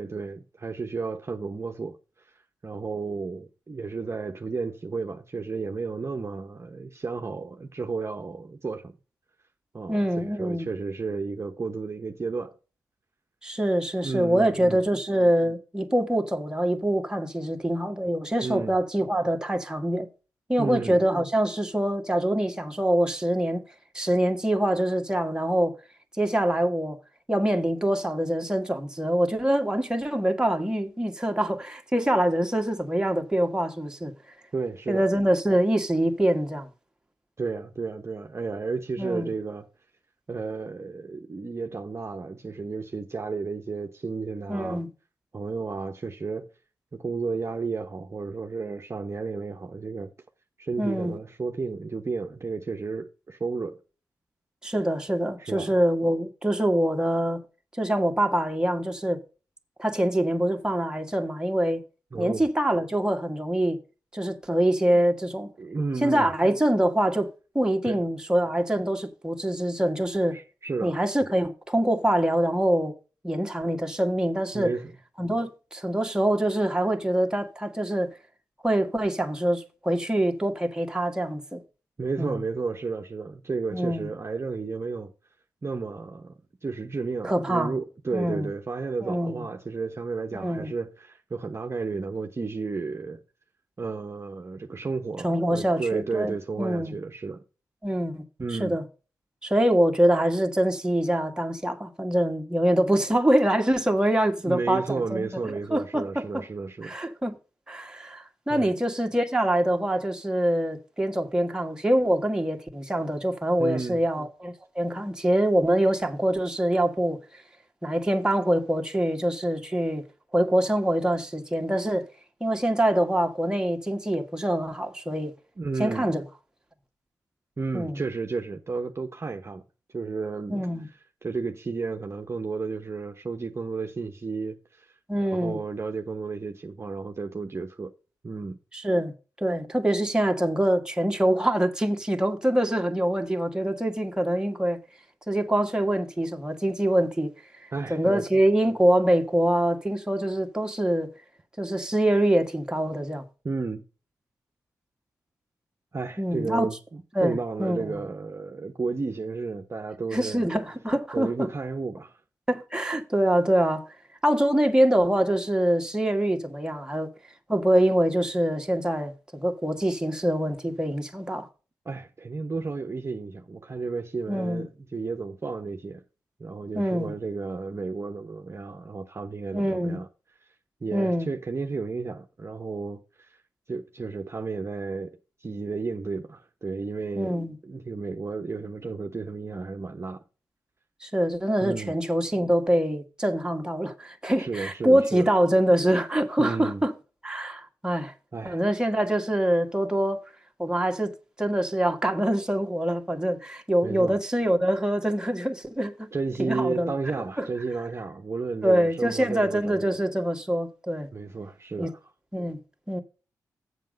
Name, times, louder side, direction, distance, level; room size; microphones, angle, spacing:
voice 1, 0.0-2.0 2.2-2.4 2.6-8.9 9.7-12.5 14.0-14.8 18.4-18.8 20.6-21.0 34.5-35.1 37.4-39.7 40.3-44.9 45.3-46.5 46.9-50.1 50.6-53.8 55.4-55.8 62.1-62.4 65.6-66.3 67.9-68.2 70.3-71.0 74.5-74.9 82.0-85.1 85.6-93.2 93.8-97.4 98.4-98.8 104.4-106.9 108.5-108.7 113.6-114.0 125.6-126.1 127.6-129.6 129.9-130.7 131.2-135.0 135.3-137.9 138.2-138.6 147.7-148.2 153.4-153.8 155.9-160.4 161.1-162.2 171.8-176.0 176.4-180.1 180.8-183.4 183.7-190.2 191.6-192.0 194.4-195.3 196.4-196.8 198.3-198.6 203.8-204.2 206.1-210.0 211.1-212.0, right 4 dB, 40° right, 1.0 m, -32 dB
voice 2, 9.9-10.7 13.4-20.1 20.5-23.6 23.9-25.8 26.2-27.0 27.3-34.1 34.9-36.7 39.0-39.3 44.5-44.9 50.8-51.2 54.6-57.4 57.8-59.2 59.8-61.8 62.2-63.8 64.1-65.5 66.0-67.3 67.6-70.4 70.8-72.9 73.2-74.7 75.2-78.1 78.6-81.6 82.2-82.4 83.7-84.1 87.2-87.7 88.1-88.5 89.0-89.4 90.3-90.7 95.2-96.9 97.8-98.2 98.5-98.8 99.4-105.3 105.7-106.4 106.8-107.4 107.7-117.2 117.8-120.0 120.3-122.1 122.4-125.3 125.8-126.2 127.7-128.0 130.5-130.9 135.1-135.6 138.7-139.1 139.4-144.8 145.3-147.3 147.9-151.1 151.6-153.2 156.2-156.7 157.2-157.9 160.1-161.5 162.5-163.8 164.2-167.1 167.5-171.5 174.3-174.6 176.8-177.1 179.5-180.0 180.9-181.3 187.2-187.5 191.0-196.9 197.2-198.1 198.5-200.2 200.6-206.1 206.4-206.9 207.4-207.5 208.6-211.1 211.8-211.9 212.3-212.6 212.9-213.0, right 1 dB, 10° right, 1.8 m, -24 dB
7.4 x 6.4 x 5.2 m
cardioid pair, 50°, 7 cm